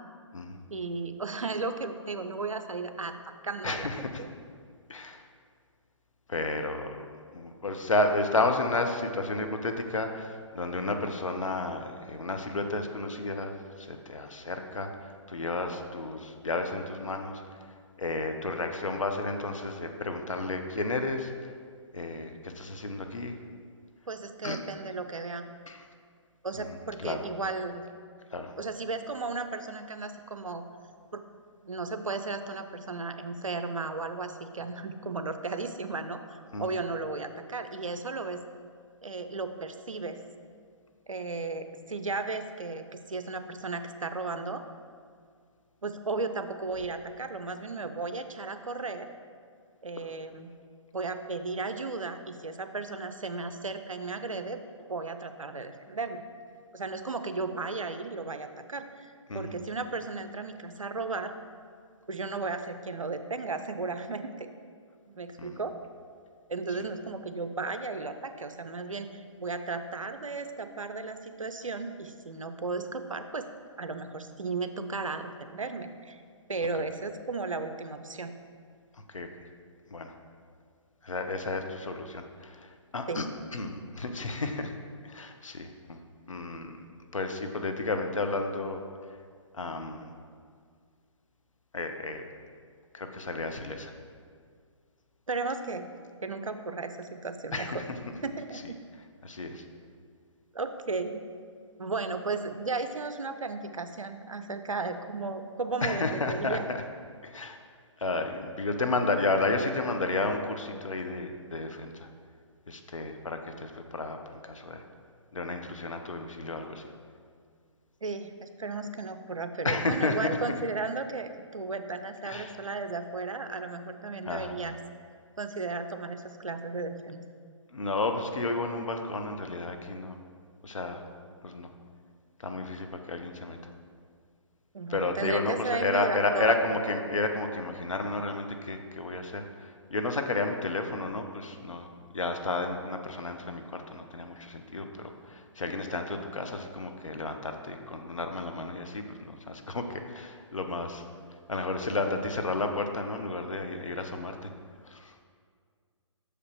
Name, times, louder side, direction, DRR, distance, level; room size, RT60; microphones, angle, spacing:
voice 1, 0.7-3.1 3.4-4.3 24.1-25.5 26.4-27.8 28.6-30.7 31.1-31.2 31.6-38.4 39.0-40.2 41.1-44.6 45.8-49.1 49.8-50.5 50.9-56.2 56.7-61.3 62.1-64.5 65.1-65.8 66.5-73.4 73.8-76.2 76.5-78.3 83.1-83.2 95.3-95.9 96.2-97.8 98.2-98.6 100.5-101.2 101.8-106.6 118.0-124.8 125.4-127.2 134.7-136.8, right 3 dB, 85° right, 8 dB, 0.5 m, -35 dB
voice 2, 3.6-4.2 4.9-5.2 6.3-7.0 7.3-13.5 13.8-14.9 15.3-17.4 18.0-21.3 21.9-23.4 24.4-24.6 25.7-25.8 27.0-27.2 28.3-28.5 36.5-36.6 59.3-59.6 65.4-65.6 79.1-79.3 79.9-80.1 81.0-82.5 82.9-83.3 83.5-84.7 85.1-86.0 86.3-86.7 87.1-88.8 89.6-90.1 91.7-92.2 92.9-93.9 97.5-97.7 99.2-99.6 105.8-106.8 107.2-107.6 108.0-111.9 112.7-114.8 115.3-116.8 119.6-120.2 122.2-122.5 124.3-124.5 127.7-130.2 130.6-131.0 131.4-131.7 132.4-133.6 134.9-139.4 139.9-141.9 142.1-151.0 151.5-154.5 154.9-155.0, left 2 dB, 75° left, 5 dB, 0.7 m, -32 dB
6.5 x 5.1 x 4.4 m, 2.1 s
figure-of-eight pair, 135°, 16 cm